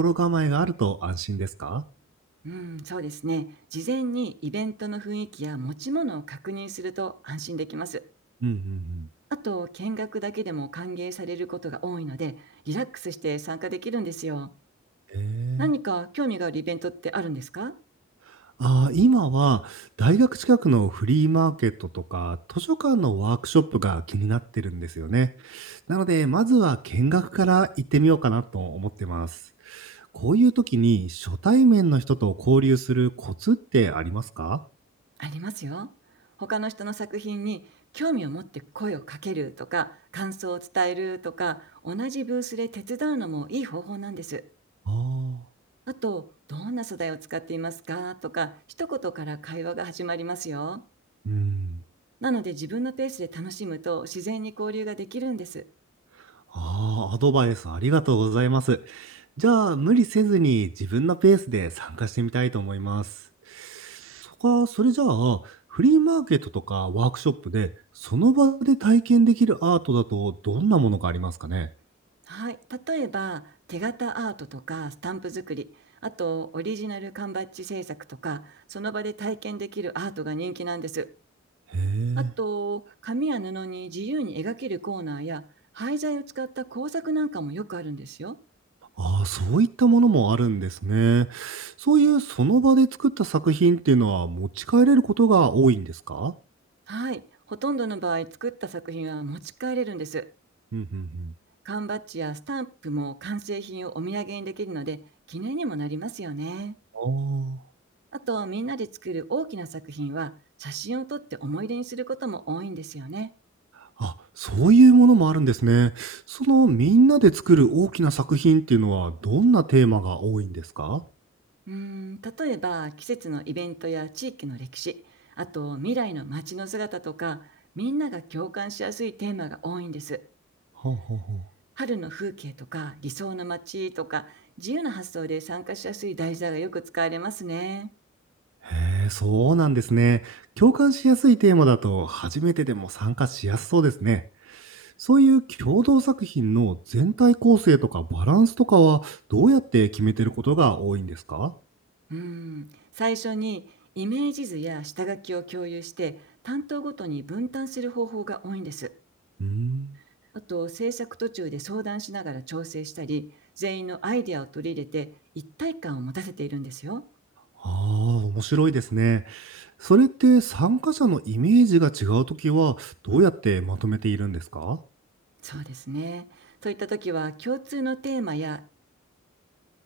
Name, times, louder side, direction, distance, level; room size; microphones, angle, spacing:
voice 1, 0.0-1.8 8.4-9.1 15.1-15.7 18.6-29.3 29.7-34.6 44.9-45.4 51.2-51.8 56.5-63.1 63.5-67.7 68.0-71.7 81.7-82.3 89.0-96.3 100.7-101.3 106.9-107.6 114.0-121.0 130.8-131.4 138.6-144.2 144.5-151.5 159.4-160.0 167.6-174.8, right 4 dB, 90° right, 0.5 m, -21 dB
voice 2, 2.4-8.0 9.3-14.5 15.6-17.7 35.2-35.9 36.4-37.6 37.9-38.5 38.7-44.4 45.9-46.2 46.5-48.5 48.8-50.8 52.2-55.6 72.3-73.4 73.7-75.6 76.0-81.1 82.2-85.4 85.7-88.4 96.9-97.2 97.5-100.3 101.6-105.0 105.3-106.8 108.1-110.3 110.6-113.3 121.7-124.9 125.4-130.2 131.8-137.9 152.1-152.7 153.0-153.6 154.0-158.9 160.5-163.3 163.6-165.1 165.3-167.0 175.4-178.6, right 3 dB, 55° right, 0.9 m, -31 dB
13.0 x 10.5 x 4.0 m
head